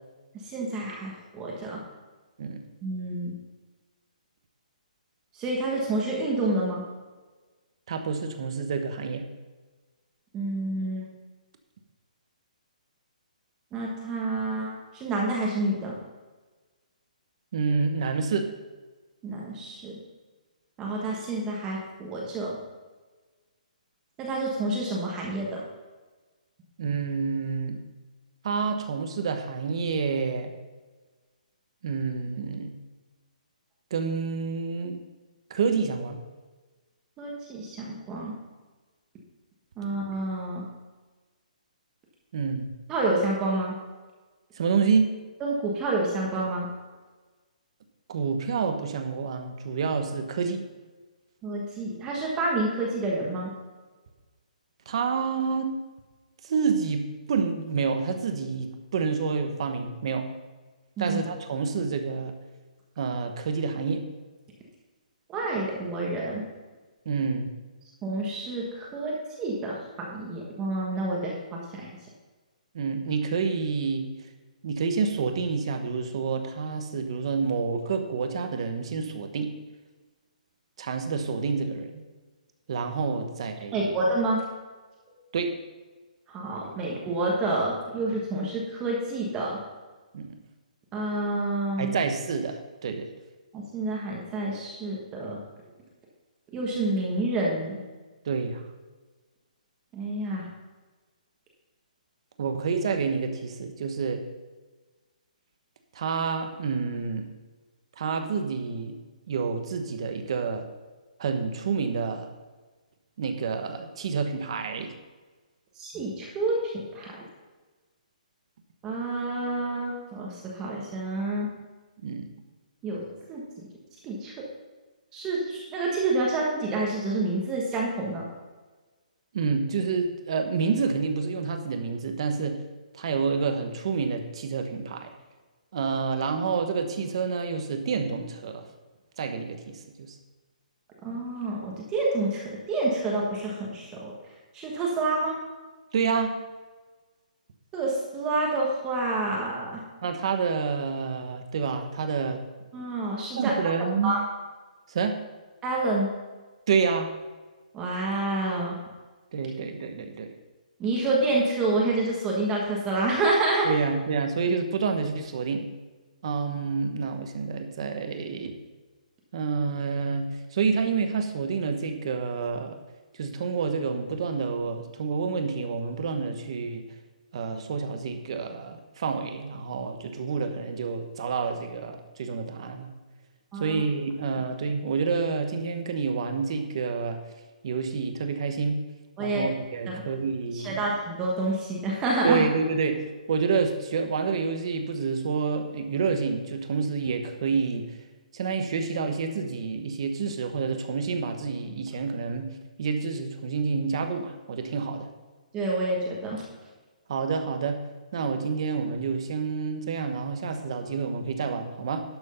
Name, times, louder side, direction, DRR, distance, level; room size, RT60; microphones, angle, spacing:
voice 1, 0.3-1.8 2.8-3.3 5.3-6.8 10.3-11.1 13.7-15.9 19.2-19.9 20.8-22.6 24.2-25.6 37.2-38.3 39.8-40.6 42.9-43.7 45.4-46.7 51.4-53.5 61.0-61.2 65.3-66.4 68.0-71.9 83.7-84.4 86.3-89.6 90.9-92.0 93.5-95.4 96.5-97.8 99.9-100.5 115.8-117.2 118.8-121.5 122.8-123.4 124.0-124.3 125.1-128.3 141.0-144.1 144.5-145.3 147.7-149.8 152.7-153.5 154.0-154.2 155.6-156.1 157.7-158.8 160.8-163.8 183.5-183.8 189.2-189.4 189.9-190.0 190.5-192.4 205.5-206.4, right 2 dB, 15° right, -2 dB, 1.3 m, -28 dB
voice 2, 7.9-9.2 17.5-18.5 26.8-27.8 28.4-30.5 31.8-32.7 33.9-35.0 35.5-36.2 42.3-42.7 44.6-45.1 48.1-50.6 54.9-55.7 56.4-60.3 61.0-62.3 63.0-64.0 67.0-67.5 72.7-74.0 74.6-79.5 80.8-82.0 82.7-83.8 85.3-85.5 90.1-90.4 91.8-93.1 98.2-98.6 102.4-104.2 105.9-107.2 108.0-108.9 109.3-110.7 111.2-112.3 113.2-114.9 122.0-122.3 129.3-132.6 132.9-135.1 135.7-138.7 139.2-140.1 145.9-146.3 150.0-152.4 153.4-154.2 154.9-155.1 156.7-157.1 159.3-160.3 163.6-165.7 166.2-168.6 169.3-172.8 173.2-176.8 177.3-182.9 183.6-187.2 187.6-188.8 189.2-190.8 192.2-193.0 193.3-197.8 198.3-202.5 202.8-205.1 207.1-207.8 208.1-212.0, right 5 dB, 40° right, 7 dB, 1.2 m, -28 dB
11.5 x 6.2 x 5.6 m, 1.3 s
hypercardioid pair, 175°, 4 cm